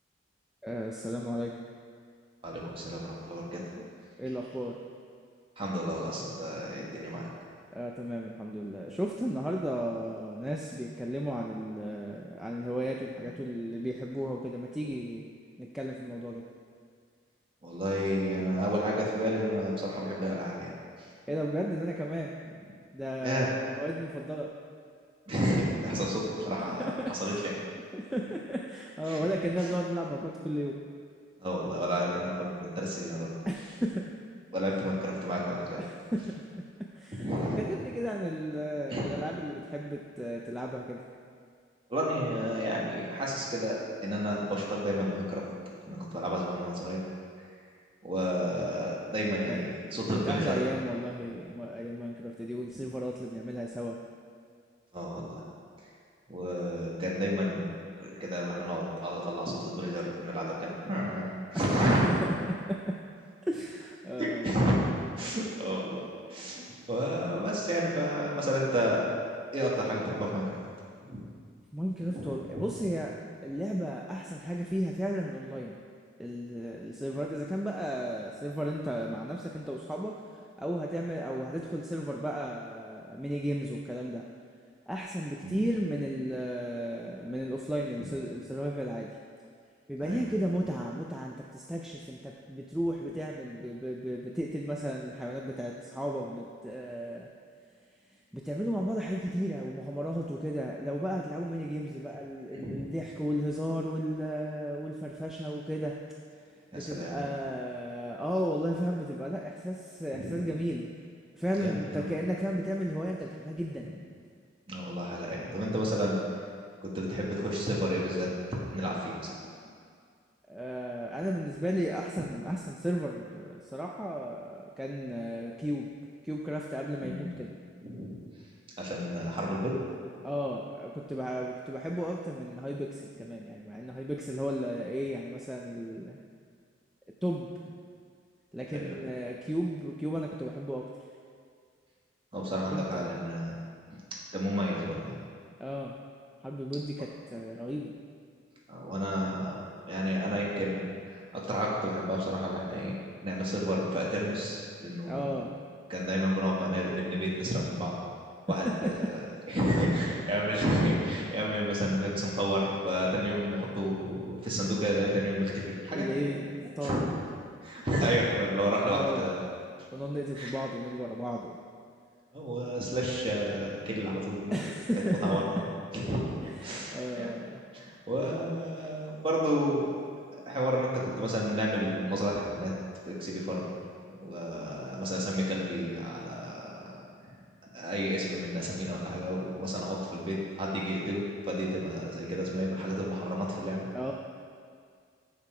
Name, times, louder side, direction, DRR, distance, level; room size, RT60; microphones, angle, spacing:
voice 1, 0.6-1.5 4.2-4.8 7.7-15.3 15.6-16.4 21.3-22.3 22.9-24.5 26.4-26.5 26.8-27.4 27.9-30.8 33.5-34.0 35.8-36.4 36.9-41.0 49.5-49.6 50.1-54.0 61.5-61.7 62.0-63.0 63.5-64.5 71.7-73.1 73.4-75.8 76.2-84.2 84.9-89.1 89.9-97.3 98.3-106.0 106.7-110.9 111.3-113.9 120.5-125.9 126.2-127.5 130.2-136.2 137.2-137.5 138.5-140.9 142.7-143.2 145.6-146.0 146.4-147.9 155.0-155.6 158.8-158.9 165.9-167.0 168.8-169.3 169.9-171.6 174.5-175.4 176.6-177.5 193.9-194.1, equal, ahead, -3 dB, 0.4 m, -34 dB
voice 2, 2.4-3.6 5.6-7.3 17.6-20.7 21.0-21.1 23.2-23.5 25.3-27.5 29.1-29.3 29.6-29.7 31.4-33.3 34.5-35.8 37.1-37.6 38.9-39.1 41.9-45.4 45.9-47.0 48.0-50.7 54.9-55.4 56.3-57.7 58.0-62.1 64.2-64.7 65.2-66.0 66.3-69.0 69.5-70.6 71.0-71.2 72.1-72.6 85.4-85.6 90.0-90.2 102.5-102.8 106.7-107.2 110.1-110.4 111.5-112.0 114.7-116.2 116.8-118.3 118.7-119.3 127.0-127.3 127.8-128.1 128.8-129.8 138.7-139.0 142.3-143.5 143.9-144.0 144.3-145.2 148.7-149.6 149.9-150.8 151.0-152.9 153.2-155.4 155.9-157.9 158.5-166.3 166.8-167.0 167.6-169.4 170.3-170.5 172.3-174.7 175.1-175.6 175.9-177.3 177.7-179.9 180.5-182.7 183.0-183.7 184.2-186.9 187.7-193.9, equal, 30° right, -3 dB, 1.3 m, -31 dB
6.8 x 6.7 x 4.9 m, 2.1 s
head